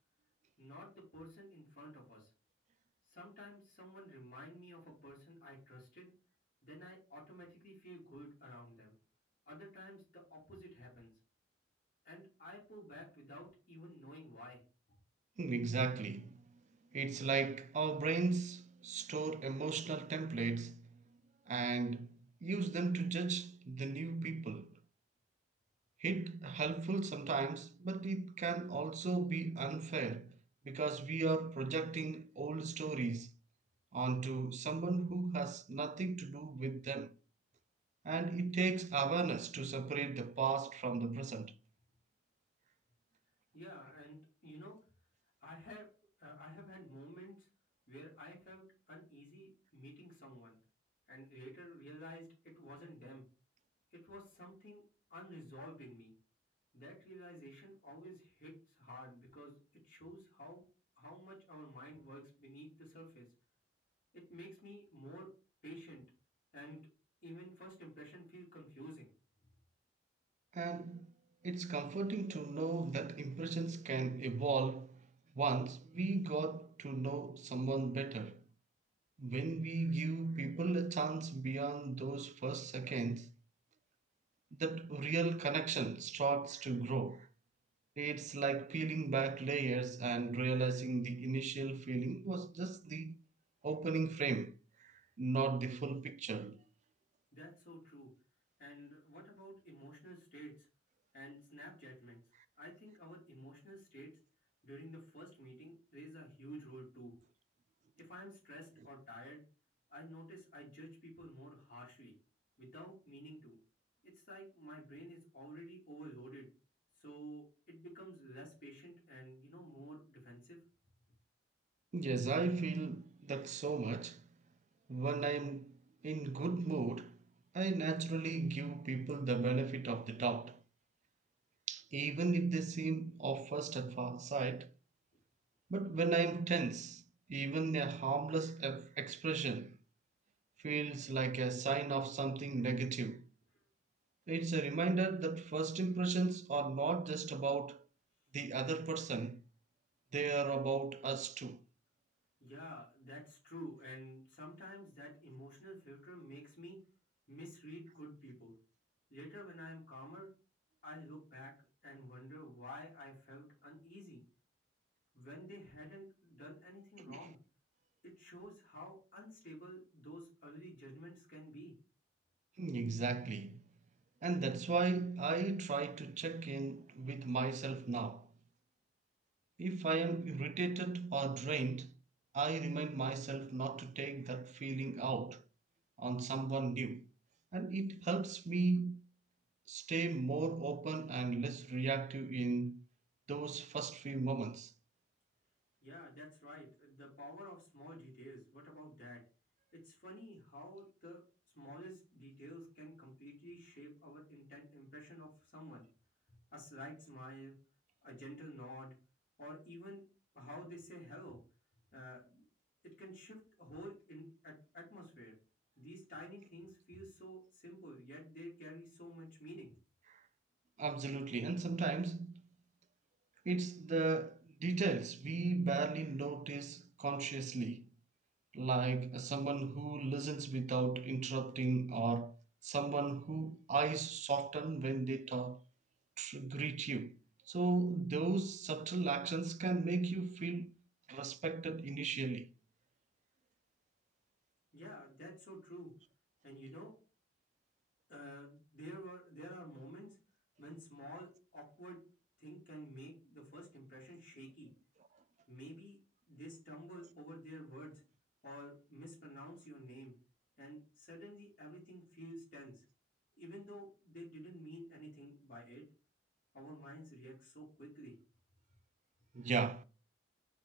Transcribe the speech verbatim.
not the person in front of us. Sometimes someone remind me of a person I trusted, then I automatically feel good around them. Other times the opposite happens and I pull back without even knowing why. Hmm, exactly. It's like our brains store emotional templates and use them to judge the new people. It helpful sometimes, but it can also be unfair because we are projecting old stories onto someone who has nothing to do with them. And it takes awareness to separate the past from the present. Yeah, and you know, I have uh, I have had moments where I felt uneasy meeting someone and later realized it wasn't them. It was something unresolved in me. That realization always hits hard because it shows how how much our mind works beneath the surface. It makes me more patient and even first impression feel confusing. And it's comforting to know that impressions can evolve once we got to know someone better. When we give people a chance beyond those first seconds, that real connection starts to grow. It's like peeling back layers and realizing the initial feeling was just the opening frame, not the full picture. That's so true. And what about emotional states and snap judgments? I think our emotional states during the first meeting plays a huge role too. If I am stressed or tired, I notice I judge people more harshly without meaning to. It's like my brain is already overloaded, so it becomes less patient and you know more defensive. Yes, I feel that so much. When I'm in good mood, I naturally give people the benefit of the doubt, even if they seem off first at first sight. But when I'm tense, even a harmless eff- expression feels like a sign of something negative. It's a reminder that first impressions are not just about the other person, they are about us too. Yeah, that's true. And sometimes that emotional filter makes me misread good people. Later, when I am calmer, I look back and wonder why I felt uneasy when they hadn't done anything wrong. It shows how unstable those early judgments can be. Hmm, exactly. And that's why I try to check in with myself now. If I am irritated or drained, I remind myself not to take that feeling out on someone new. And it helps me stay more open and less reactive in those first few moments. Yeah, that's right. The power of small details. What about that? It's funny how the smallest details can completely shape our intent impression of someone. A slight smile, a gentle nod, or even how they say hello. Uh, it can shift a whole in at- atmosphere. These tiny things feel so simple, yet they carry so much meaning. Absolutely. And sometimes it's the details we barely notice consciously, like someone who listens without interrupting or someone who eyes soften when they talk to greet you. So those subtle actions can make you feel respected initially. Yeah, that's so true. And you know, uh, there were there are moments when small awkward thing can make the first impression shaky. Maybe they stumble over their words or mispronounce your name, and suddenly everything feels tense. Even though they didn't mean anything by it, our minds react so quickly. Yeah,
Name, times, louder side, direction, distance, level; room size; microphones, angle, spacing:
voice 1, 0.6-2.3 3.1-6.1 6.6-8.9 9.5-11.1 12.0-14.6 43.5-44.8 45.4-45.9 46.2-47.5 47.9-50.6 51.1-53.2 53.9-54.8 55.1-56.1 56.7-59.6 59.8-60.6 61.0-63.3 64.1-65.3 65.6-66.0 66.5-66.8 67.2-69.1 97.3-98.1 98.6-100.5 101.1-102.2 102.6-104.1 104.6-107.1 108.0-109.4 109.9-112.1 112.6-113.6 114.0-116.5 117.0-120.6 152.4-156.8 157.3-158.5 159.1-160.3 160.8-161.5 161.8-164.2 165.1-167.4 168.0-171.7 195.8-199.2 199.7-201.2 201.5-205.8 206.3-207.5 208.0-209.0 209.4-210.0 210.3-211.4 211.9-212.4 212.8-215.3 215.8-219.7 244.7-245.9 246.4-246.9 248.1-250.2 250.6-252.0 252.4-254.7 255.5-256.0 256.3-258.0 258.4-260.1 260.6-262.8 263.4-265.8 266.5-268.1, equal, 50° left, 2.9 m, -52 dB
voice 2, 15.4-16.4 16.9-20.9 21.5-24.8 26.0-30.3 30.6-33.3 33.9-37.1 38.0-41.5 70.5-71.1 71.4-75.0 75.4-78.4 79.2-83.3 84.6-87.3 88.0-93.2 93.6-94.5 94.8-94.9 95.2-96.6 121.9-124.2 124.9-125.7 126.0-127.2 127.5-130.6 131.7-134.7 135.7-137.0 137.3-139.8 140.6-143.3 144.3-147.8 148.3-149.4 150.1-151.6 167.1-167.2 172.6-173.6 174.2-178.3 179.6-181.9 182.3-185.4 186.0-187.1 187.5-189.0 189.7-192.8 193.3-194.7 220.1-220.2 220.8-222.4 223.5-227.9 228.5-232.3 232.6-235.6 236.2-237.2 237.5-240.7 241.1-242.5 269.3-269.8, right 4 dB, 40° right, 0.4 m, -36 dB
5.6 x 4.0 x 4.9 m
head